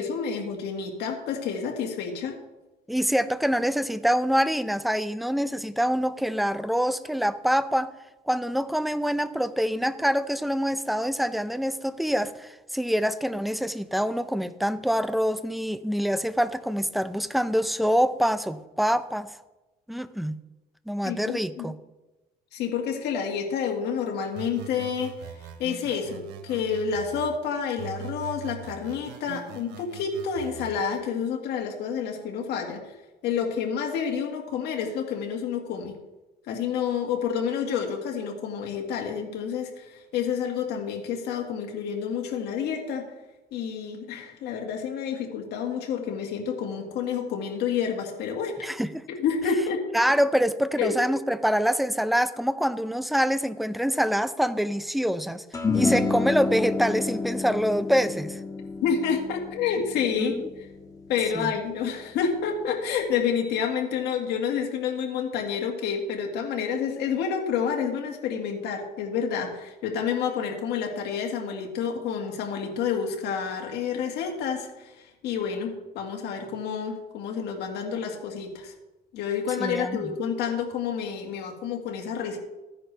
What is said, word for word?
Eso me dejó llenita, pues quedé satisfecha. Y cierto que no necesita uno harinas, ahí no necesita uno que el arroz, que la papa. Cuando uno come buena proteína, Caro, que eso lo hemos estado ensayando en estos días, si vieras que no necesita uno comer tanto arroz, ni, ni le hace falta como estar buscando sopas o papas. Mm, mm, lo más de rico. Sí, porque es que la dieta de uno normalmente es eso, que la sopa, el arroz, la carnita, un poquito de ensalada, que eso es otra de las cosas de las que uno falla. En lo que más debería uno comer es lo que menos uno come. Casi no, o por lo menos yo, yo casi no como vegetales. Entonces, eso es algo también que he estado como incluyendo mucho en la dieta. Y la verdad se me ha dificultado mucho porque me siento como un conejo comiendo hierbas, pero bueno. Claro, pero es porque no sabemos preparar las ensaladas, como cuando uno sale se encuentra ensaladas tan deliciosas y se come los vegetales sin pensarlo dos veces. Sí, pero Sí. ay, no. Definitivamente uno, yo no sé, es que uno es muy montañero que, pero de todas maneras es, es bueno probar, es bueno experimentar, es verdad. Yo también me voy a poner como en la tarea de Samuelito, con Samuelito de buscar eh, recetas y bueno, vamos a ver cómo, cómo se nos van dando las cositas. Yo de igual Sí, manera te voy Ani. contando cómo me, me va como con esas recetas.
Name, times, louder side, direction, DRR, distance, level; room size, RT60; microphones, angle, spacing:
voice 1, 0.0-2.4 21.0-21.7 22.5-25.2 25.6-32.9 33.2-36.0 36.5-43.1 43.5-48.6 49.2-49.9 50.8-50.9 58.8-60.7 61.1-78.7 79.1-82.4, left 7 dB, 80° left, 1 dB, 1.9 m, -29 dB
voice 2, 2.9-7.9 8.3-19.4 19.9-20.4 20.9-21.7 48.6-49.0 49.9-55.4 55.7-58.4 60.2-60.5 61.3-61.5 79.6-80.1, equal, ahead, 13 dB, 0.5 m, -25 dB
sound 1, 24.4-27.4 27.8-30.8, right 8 dB, 90° right, 1.0 m, -42 dB
sound 2, 55.5-62.1, left 3 dB, 20° left, 1.7 m, -30 dB
14.0 x 10.0 x 3.4 m, 1.1 s
cardioid pair, 110°, 17 cm